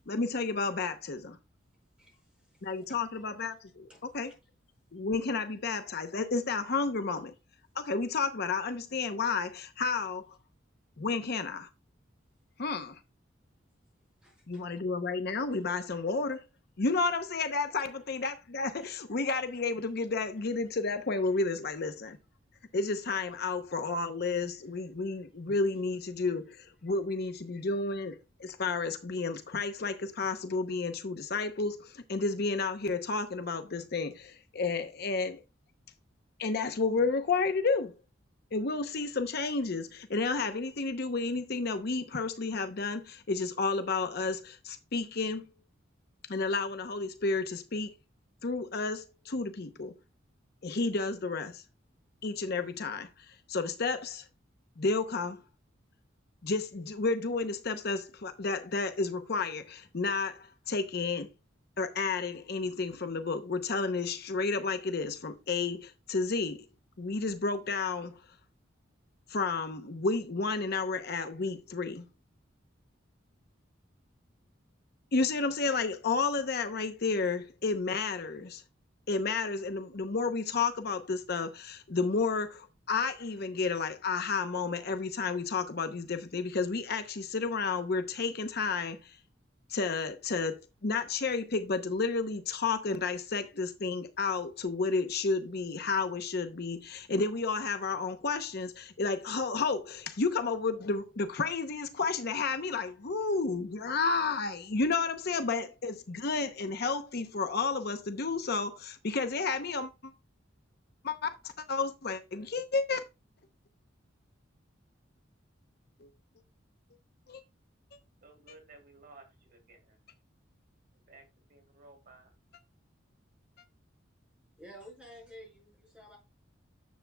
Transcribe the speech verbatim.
let me tell you about baptism. Now you're talking about baptism. Okay. When can I be baptized? That is that hunger moment. Okay, we talked about it. I understand why, how, when can I? Hmm. You want to do it right now? We buy some water. You know what I'm saying? That type of thing. That, that we got to be able to get that, get into that point where we're just like, listen, it's just time out for all this. We we really need to do what we need to be doing as far as being Christ-like as possible, being true disciples, and just being out here talking about this thing. And, and and that's what we're required to do. And we'll see some changes. And they don't have anything to do with anything that we personally have done. It's just all about us speaking and allowing the Holy Spirit to speak through us to the people. And he does the rest each and every time. So the steps, they'll come. Just we're doing the steps that's that that is required, not taking or adding anything from the book. We're telling it straight up like it is, from A to Z. We just broke down from week one and now we're at week three. You see what I'm saying? Like all of that right there, it matters. It matters. And the, the more we talk about this stuff, the more I even get a like aha moment every time we talk about these different things, because we actually sit around, we're taking time to to not cherry pick, but to literally talk and dissect this thing out to what it should be, how it should be. And then we all have our own questions. Like, ho, ho, you come up with the, the craziest question that had me like, ooh, right. You know what I'm saying? But it's good and healthy for all of us to do so, because it had me on my toes like, yeah. Yeah, we can't hear you. You sound like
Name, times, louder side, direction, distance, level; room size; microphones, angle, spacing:
voice 1, 0.1-1.4 2.6-3.9 4.1-4.3 4.9-7.3 7.8-10.3 11.0-11.7 12.6-13.0 14.5-16.4 16.8-22.2 22.7-35.4 36.4-38.0 38.5-45.5 46.3-47.9 48.4-49.9 50.6-51.6 52.2-54.2 54.8-55.4 56.4-61.3 61.8-66.6 67.0-68.2 69.3-72.0 75.1-78.6 79.1-89.2 89.7-109.9 111.0-111.3 111.6-113.0 116.0-116.1 117.3-117.4, left 4 dB, 55° left, 0.7 m, -31 dB
voice 2, 2.0-3.0 3.9-4.1 14.2-14.6 17.7-17.8 23.2-23.3 124.6-126.2, equal, 5° right, 5.1 m, -53 dB
voice 3, 118.2-120.0 121.1-122.3, right 3 dB, 55° right, 2.2 m, -56 dB
10.5 x 7.3 x 2.2 m
head